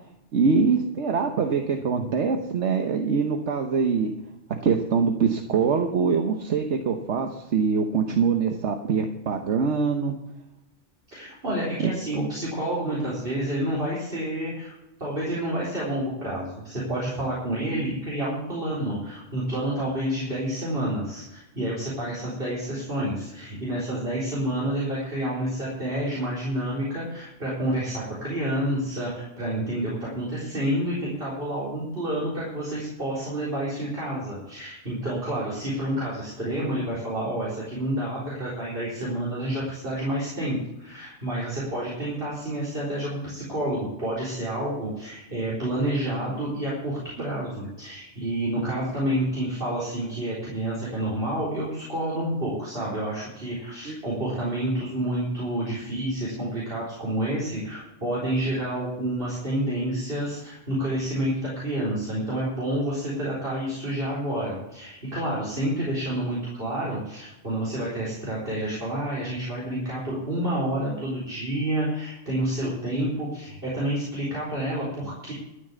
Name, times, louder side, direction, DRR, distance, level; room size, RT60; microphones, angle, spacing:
voice 1, 0.3-4.1 4.6-10.1 11.8-11.9 17.7-17.8 53.8-53.9 72.6-72.7, right 5 dB, 70° right, 5 dB, 1.3 m, -24 dB
voice 2, 11.1-14.7 15.0-75.3, right 1 dB, 50° right, -7 dB, 4.2 m, -29 dB
13.0 x 6.5 x 8.1 m, 0.91 s
omnidirectional pair, 1.3 m